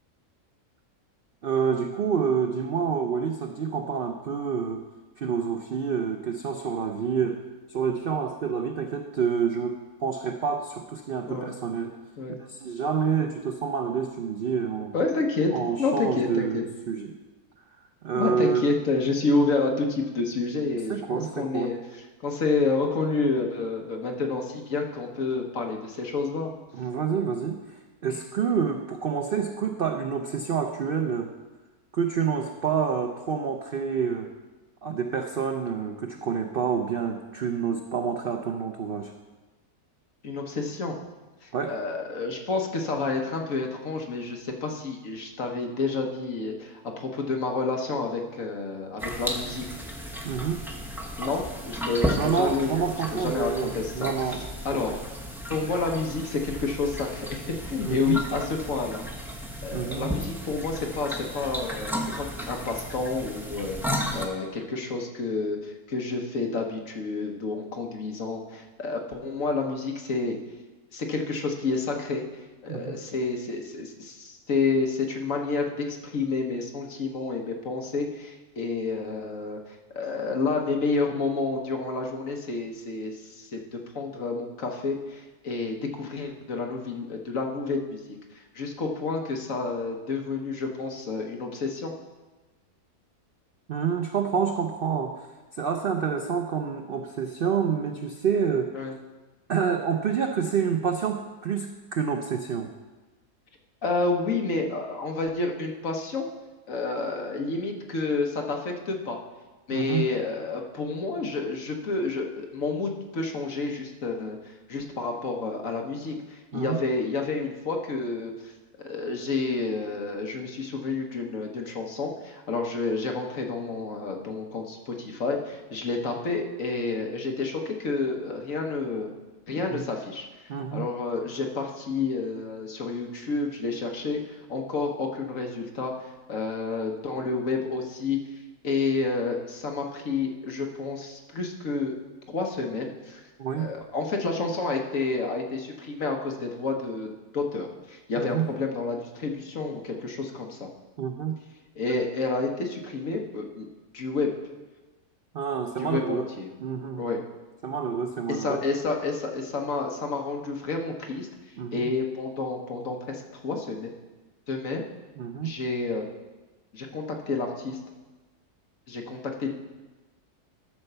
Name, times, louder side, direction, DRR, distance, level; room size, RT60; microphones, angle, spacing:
voice 1, 1.4-4.9 5.2-7.4 7.7-12.0 12.4-14.9 15.5-17.2 18.0-18.7 20.9-21.7 26.7-31.3 31.9-34.3 34.8-39.1 41.5-41.8 50.2-50.6 52.1-55.0 57.8-58.2 59.7-60.1 72.7-73.0 93.7-95.3 95.5-98.8 99.5-102.7 109.7-110.1 116.5-116.8 129.7-129.9 130.5-130.9 143.4-143.7 148.2-148.5 151.0-151.4 151.9-152.0 155.3-156.2 156.6-157.2 157.6-158.6 161.6-161.9 165.2-165.6, right 6 dB, 75° right, 5 dB, 0.5 m, -28 dB
voice 2, 11.2-11.6 12.2-12.4 14.9-16.6 18.1-26.5 28.1-28.2 40.2-41.0 41.4-49.7 51.2-52.8 53.1-54.1 54.6-54.9 55.5-59.0 59.6-70.4 70.9-72.2 72.6-88.0 88.3-91.9 98.7-98.9 103.8-106.3 106.7-109.2 109.7-118.5 118.8-129.1 129.5-141.9 142.3-143.2 143.6-150.7 151.7-153.7 153.9-154.3 155.8-156.5 157.0-157.2 158.3-161.3 161.7-163.9 164.5-164.8 165.4-166.1 166.7-167.8 168.9-169.5, left 3 dB, 60° left, 2 dB, 1.4 m, -29 dB
sound 1, 49.0-64.3, equal, ahead, 0.6 m, -34 dB
12.0 x 4.4 x 6.7 m, 1.2 s
omnidirectional pair, 1.7 m